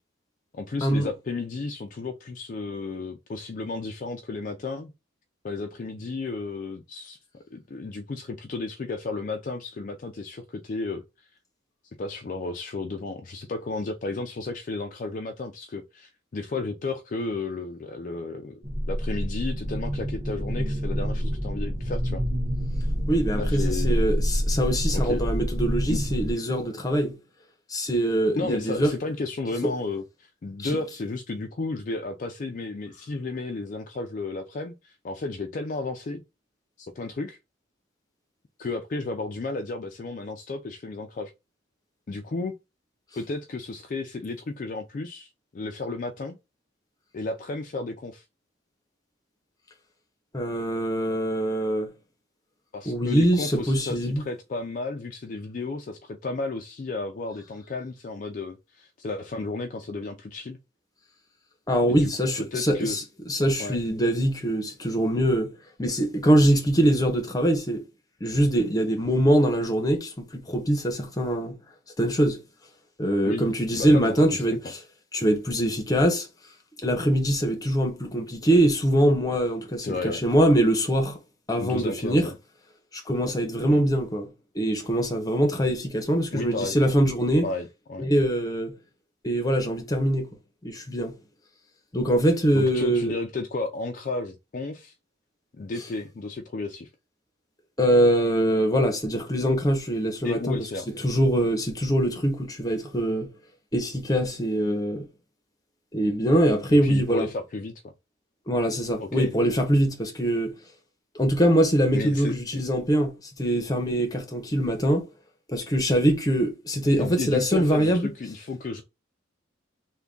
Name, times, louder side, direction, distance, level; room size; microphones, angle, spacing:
voice 1, 0.5-4.9 5.4-7.2 7.5-11.3 12.0-22.2 23.4-24.0 24.9-25.2 25.9-26.0 28.4-36.2 36.8-37.4 38.6-41.3 42.1-42.6 43.1-46.4 47.1-48.2 52.7-60.6 61.9-63.0 63.6-63.8 73.2-73.5 73.8-74.0 74.3-74.4 79.8-80.2 81.6-82.4 83.7-83.8 86.3-86.8 87.4-88.0 92.5-94.9 95.6-96.9 100.2-100.9 106.7-107.7 109.0-109.3 111.9-112.6 117.0-118.8, left 3 dB, 40° left, 0.4 m, -33 dB
sound 1, 18.6-26.3, equal, 20° right, 1.0 m, -27 dB
voice 2, 23.1-27.2 27.7-28.9 30.6-30.8 50.3-51.9 52.9-54.2 61.7-65.5 65.8-67.8 68.2-71.6 72.0-72.4 73.0-74.6 75.1-76.3 76.8-81.2 81.5-82.3 82.9-84.3 84.5-87.5 88.0-88.7 89.2-90.3 90.6-91.2 91.9-93.1 97.8-100.6 101.0-103.3 103.7-105.0 105.9-107.3 108.5-110.5 111.1-113.1 113.4-115.0 115.5-118.1, right 1 dB, 20° left, 0.7 m, -23 dB
3.4 x 2.2 x 3.7 m
head